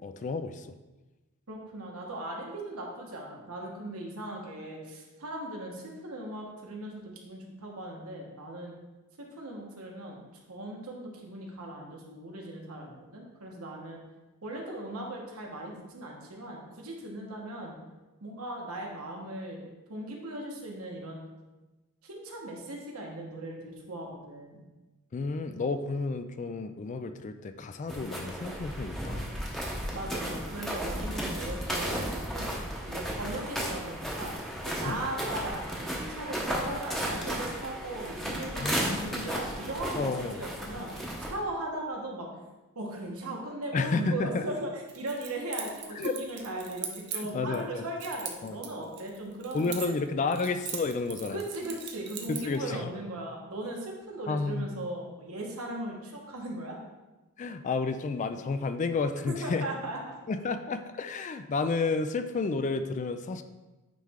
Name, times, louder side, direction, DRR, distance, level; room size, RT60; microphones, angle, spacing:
voice 1, 0.0-0.7 25.1-29.3 34.8-35.1 38.6-39.4 40.0-40.4 43.7-44.4 46.0-46.1 47.1-47.9 48.4-48.6 49.5-51.4 52.3-52.9 54.3-54.7 57.4-59.6 60.3-63.4, left 4 dB, 35° left, 9 dB, 0.3 m, -31 dB
voice 2, 1.5-8.7 9.2-10.2 10.5-14.0 14.4-17.7 18.2-21.2 22.0-24.6 29.9-32.6 32.9-42.3 42.7-44.7 44.9-50.0 51.3-56.8 59.2-60.2, right 1 dB, 80° right, 0 dB, 1.2 m, -38 dB
sound 1, 27.9-41.3, equal, ahead, 0.8 m, -34 dB
Keys jangling, 44.9-47.6 48.0-50.1 50.3-52.6, right 8 dB, 50° right, 0.8 m, -40 dB
9.0 x 3.2 x 3.6 m, 1.1 s
head